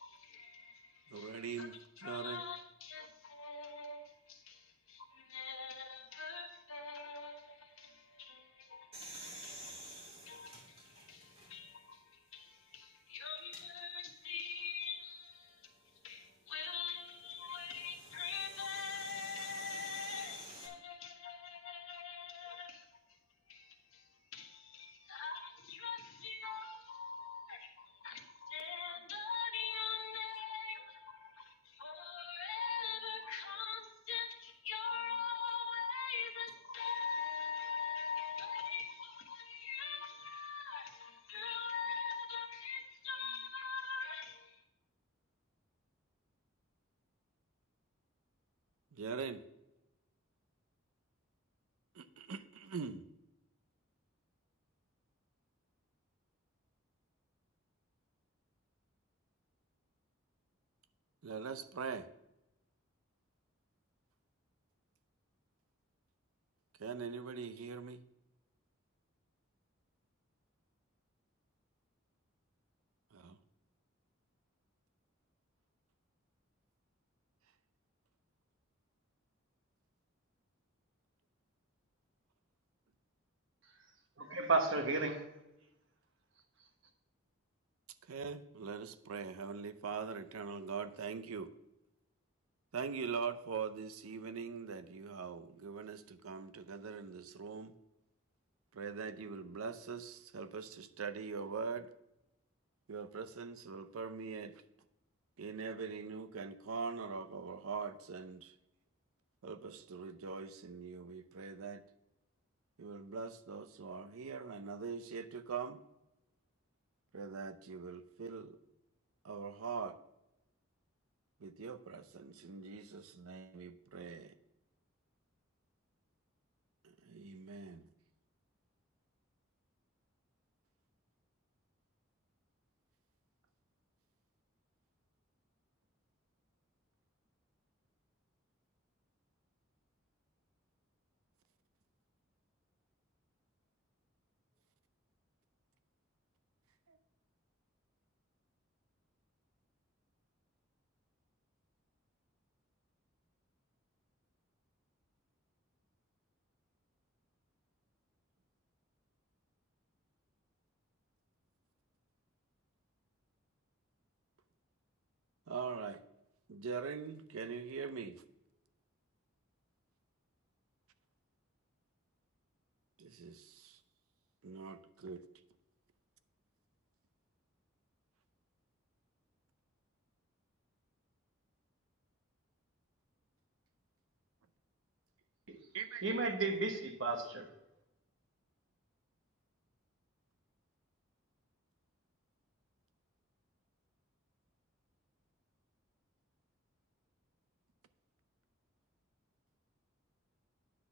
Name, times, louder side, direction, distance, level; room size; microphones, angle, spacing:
voice 1, 0.0-1.7 2.0-15.7 16.0-23.0 23.5-44.6, left 6 dB, 70° left, 1.3 m, -43 dB
voice 2, 1.1-2.4 48.9-49.4 51.9-53.0 61.2-62.1 66.8-68.0 73.1-73.4 88.1-91.5 92.7-97.7 98.7-101.9 102.9-104.6 105.4-108.5 109.4-111.8 112.8-115.8 117.1-118.6 119.2-120.0 121.4-124.3 126.8-127.9 146.9-147.0 165.5-166.0 166.5-168.2 173.0-173.8 174.4-175.2 185.7-186.4, right 5 dB, 85° right, 0.5 m, -42 dB
sound 1, 8.9-11.8 12.4-12.5 13.4-13.6 15.8-20.7, right 1 dB, 30° right, 1.9 m, -52 dB
voice 3, 84.2-85.2 185.5-185.6 186.0-187.5, right 3 dB, 65° right, 1.2 m, -33 dB
9.9 x 4.1 x 7.0 m
head